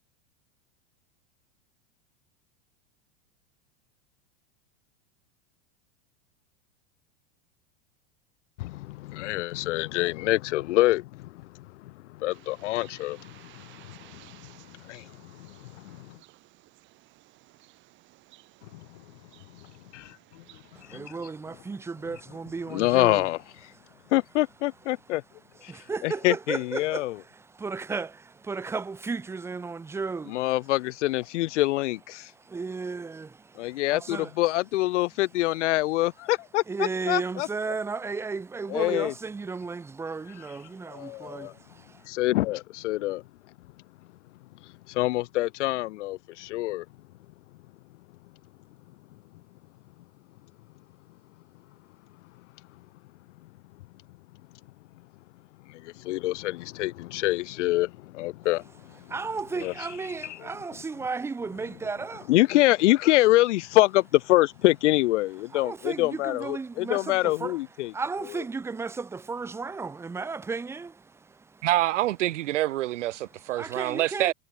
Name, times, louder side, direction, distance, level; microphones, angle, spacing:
voice 1, 8.6-11.3 12.2-13.3 13.9-14.0 14.8-15.1 15.4-15.5 15.8-16.2 18.7-18.8 19.9-20.1 20.9-21.0 22.7-23.4 24.1-25.2 25.6-25.7 26.0-27.2 30.3-32.3 33.6-37.5 38.7-39.1 40.9-41.5 42.1-43.2 44.9-46.8 55.8-58.6 59.6-59.7 62.3-67.9, left 18 dB, 80° left, 0.7 m, -25 dB
Bird, 12.3-20.8, right 19 dB, 30° right, 7.6 m, -56 dB
voice 2, 20.7-23.3 23.7-24.1 25.7-30.5 32.3-34.3 36.7-42.1 59.1-62.3 65.5-71.7 73.3-74.3, right 4 dB, 5° right, 1.6 m, -34 dB
voice 3, 71.6-74.3, right 15 dB, 90° right, 1.6 m, -26 dB
supercardioid pair, 170°, 35 cm